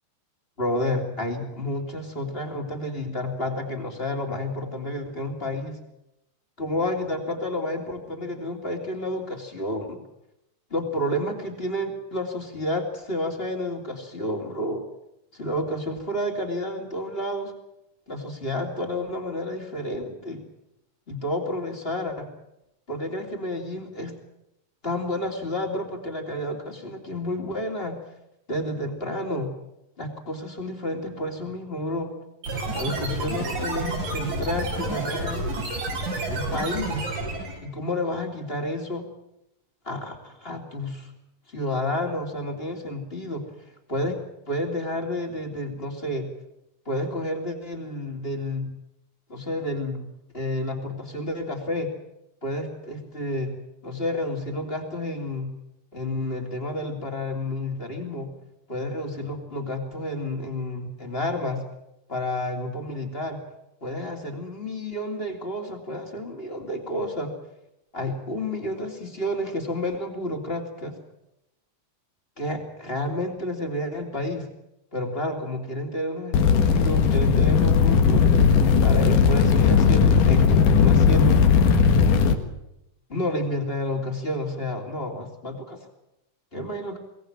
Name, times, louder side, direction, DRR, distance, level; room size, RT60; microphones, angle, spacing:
voice 1, 0.6-5.8 6.6-10.0 10.7-14.8 15.3-17.5 18.1-20.4 21.1-22.3 22.9-24.1 24.8-28.0 28.5-29.5 30.0-32.2 32.7-35.4 36.3-37.1 37.6-39.1 39.8-41.1 41.5-43.5 43.9-44.2 44.5-46.3 46.8-48.7 49.3-50.1 50.3-51.9 52.4-53.6 53.8-55.5 55.9-58.3 58.7-61.6 62.1-63.4 63.8-67.3 67.9-71.0 72.4-74.5 74.9-78.3 78.8-81.4 83.1-85.8 86.5-87.0, left 1 dB, 20° left, 3 dB, 2.9 m, -30 dB
sound 1, 32.4-37.6, right 2 dB, 80° right, 6.7 m, -29 dB
sound 2, 76.3-82.3, left 6 dB, 75° left, 3.2 m, -17 dB
23.0 x 18.0 x 8.9 m, 0.86 s
omnidirectional pair, 3.8 m